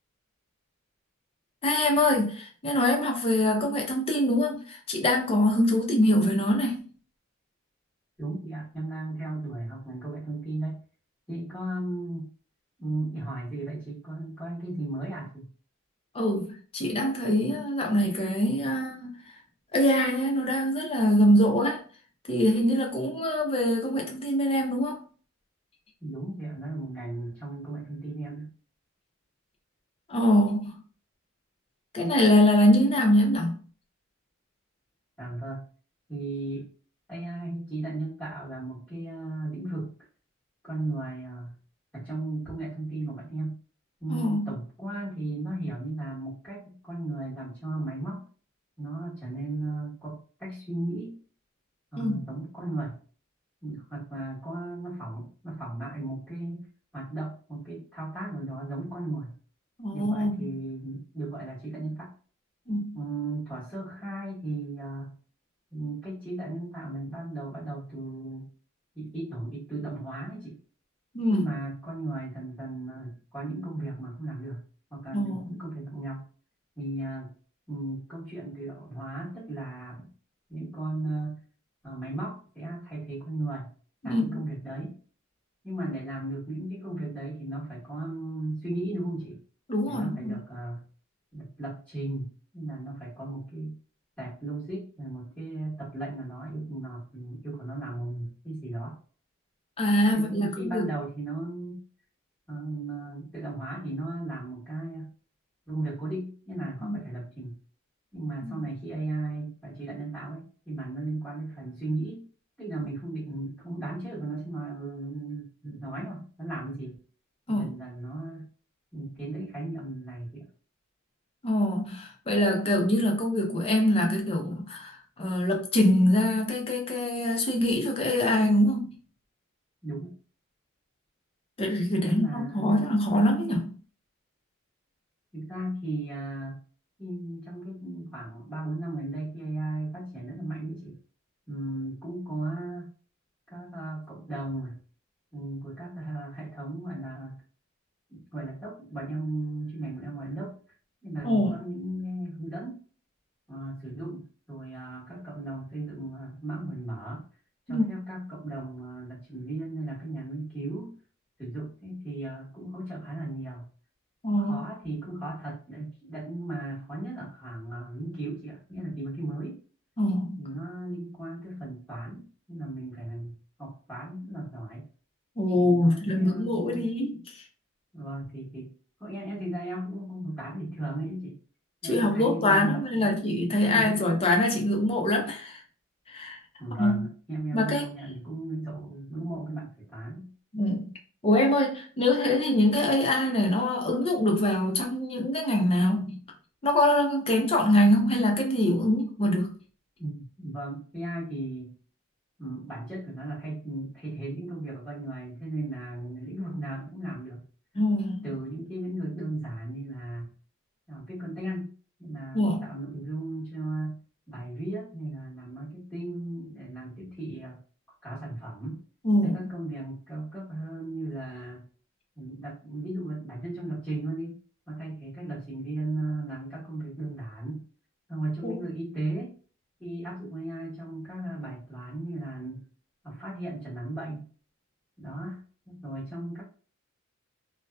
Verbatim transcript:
Ê em ơi, nghe nói em học về à, công nghệ thông tin đúng không? Chị đang có hứng thú tìm hiểu về nó này. Đúng chị ạ, em đang theo đuổi học ngành công nghệ thông tin đấy. Chị có um, um, hỏi gì vậy chị? Có có cái gì mới à chị? Ừ, chị đang thấy à, dạo này cái à, a i ấy, nó đang rất là rầm rộ ấy. Thì hình như là cũng à, về công nghệ thông tin bên em đúng không? Đúng chị ạ, nó là một ngành trong công nghệ thông tin em đấy. Ồ, cái này là là, là như thế nào nhỉ em nhỉ? À, vâng. Thì a i trí tuệ nhân tạo là một cái à, lĩnh vực con người à, ở trong công nghệ thông tin của bọn em. Ồ, Ừm, tổng quan thì nó hiểu như là một cách con người làm cho máy móc nó trở nên à, có cách suy nghĩ à, ừ, giống con người, hoặc là có nó phỏng nó phỏng lại một cái hoạt động, một cái thao tác nào đó giống con người. Như vậy ồ, thì được gọi là trí tuệ nhân tạo. ừ, Ừm, thuở sơ khai thì à, cái trí tuệ nhân tạo này ban đầu bắt đầu từ ý, ý tưởng ý tự động hóa ấy chị. ừ, Khi mà con người dần dần à, có những công việc mà không làm được, hoặc là ồ, những những công việc nặng nhọc, thì à, ừm, câu chuyện tự động hóa tức là những con à, à, máy móc sẽ thay thế con người làm ừ, những công việc đấy. Nhưng mà để làm được những cái công việc đấy thì nó phải có um, suy nghĩ, đúng không chị? đúng Thì rồi, nó phải đúng rồi. được ờ, lập, lập trình, nên là nó phải có một cái tệp logic, rồi một cái tập lệnh nào đó yêu, nó, yêu cầu nó làm một cái gì đó. À, vậy là Thì khi công việc, ban đầu thì nó, ờ, nó tự động hóa thì nó làm một cái công việc cố định, như là ừ, họ có thể lập trình. Nhưng mà ừ, sau này khi a i và trí tuệ nhân tạo ấy, thì mà nó liên quan đến phần suy nghĩ, tức là mình không định không đoán trước được nó sẽ nói nói hoặc nó làm cái gì, ồ. thì dần dần nó tiến tới cái khái niệm này chị ạ. Ồ, vậy là kiểu như là công việc của em là cái kiểu ờ, lập trình ra cái cái cái suy nghĩ cho cái a i đúng không? Đúng, Vậy thì cái đấy tức nó là khó, chắc là khó lắm ấy nhỉ? thực ra thì à, khi trong cái khoảng ba bốn năm gần đây khi a i phát triển rất là mạnh ấy chị, ừm, cũng có các à, cộng đồng này, ừm, của các à, hệ thống gọi là gọi là doc, bọn em chuyên ngành bọn em gọi là doc, nên là Ồ, có những cái hướng dẫn ờ, sử dụng, rồi à, các cộng đồng xây dựng à, mã nguồn mở ừ, cho phép các cộng đồng à, lập trình viên hay là các nhà nghiên cứu sử dụng. Thế thì à, cũng hỗ trợ khá là nhiều. ồ, Khó thì cũng khó thật đấy, đấy, nhưng mà khó nhất là khoảng à, nghiên cứu chị ạ, nghĩa là tìm một cái mới ồ, thì nó liên quan tới phần toán, nên là mình phải học toán rất là giỏi thì ồ, nó thật là sẽ. ngưỡng mộ đi. Vâng, thì thì thôi em em thực ra em cũng không học toán bình thường ấy chị. Chị Em học dốt hay toán lắm, lập. nên là chị thấy ai giỏi toán là chị ngưỡng mộ lắm. Ờ, Vâng, em mà em cái, em thì cũng ngưỡng mộ ngưỡng mộ các bạn phải toán. ừ. Ủa em ơi, nếu thế thì những cái a i này nó ứng dụng được vào trong những cái ngành nào? Nó có kén chọn ngành không hay là cái gì cũng ứng dụng vào được? Ừ, vâng, a i thì ừ, bản chất của nó là thay thay thế những công việc của con người, thế nên là lĩnh vực nào nó cũng làm được. Ừ. Từ những cái lĩnh vực đơn giản như là à, viết content, như là Ủa, tạo nội dung cho bài viết, như là làm marketing để làm tiếp thị à, quảng cáo sản phẩm, ừ. tới các công việc cao cấp hơn như là lập, ví dụ bản thân trong lập trình luôn đi, nó thay thế các lập trình viên à, làm các công việc đơn giản. Xong rồi trong lĩnh vực y tế khi áp dụng a i trong các à, bài toán như là à, phát hiện chẩn đoán bệnh đó, rồi trong các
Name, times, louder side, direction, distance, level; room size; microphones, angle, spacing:
voice 1, 1.6-6.8 16.1-19.2 19.7-21.8 22.3-25.0 30.1-30.7 31.9-33.6 44.1-44.5 52.0-52.2 59.8-60.5 62.7-63.0 71.1-71.4 75.1-75.5 84.0-84.4 89.7-90.4 99.8-100.9 106.8-107.0 108.4-108.6 117.5-117.7 121.4-128.9 131.6-133.7 151.2-151.5 157.7-157.9 164.2-164.6 170.0-170.4 175.4-177.4 181.9-185.6 186.1-186.4 186.8-187.1 187.5-187.8 190.5-190.9 191.2-196.2 196.6-199.5 207.8-208.3 212.3-212.7 219.0-219.4 228.4-228.6, left 1 dB, 25° left, 0.5 m, -24 dB
voice 2, 8.2-10.8 11.3-12.3 12.8-15.5 26.0-28.5 35.2-35.7 36.1-36.7 37.1-39.9 40.6-41.6 41.9-43.6 44.0-48.2 48.8-51.2 51.9-53.0 53.6-56.7 56.9-59.4 59.9-62.1 62.9-65.2 65.7-68.5 68.9-70.6 71.3-76.3 76.8-77.3 77.7-80.1 80.5-81.4 81.8-83.7 84.0-85.0 85.6-89.4 89.9-90.9 91.3-93.8 94.2-98.9 100.1-101.8 102.5-105.1 105.7-107.6 108.1-112.2 112.6-117.0 117.5-118.5 118.9-120.5 129.8-130.1 131.9-132.8 135.3-136.6 137.0-141.0 141.5-142.9 143.5-144.8 145.3-147.4 148.1-150.5 151.0-152.8 153.5-157.3 157.7-160.9 161.4-163.7 164.4-169.6 170.4-174.9 175.5-176.9 177.9-178.7 179.0-181.4 181.8-183.1 183.6-184.0 186.6-190.3 200.0-201.8 202.4-207.4 208.2-210.3 210.9-211.7 212.0-214.0 214.3-217.6 218.0-218.8 219.2-221.6 222.2-224.4 224.7-227.6 228.1-229.3 229.8-232.6 233.0-234.2 235.0-236.4, right 2 dB, 5° left, 1.1 m, -36 dB
2.7 x 2.1 x 2.2 m
head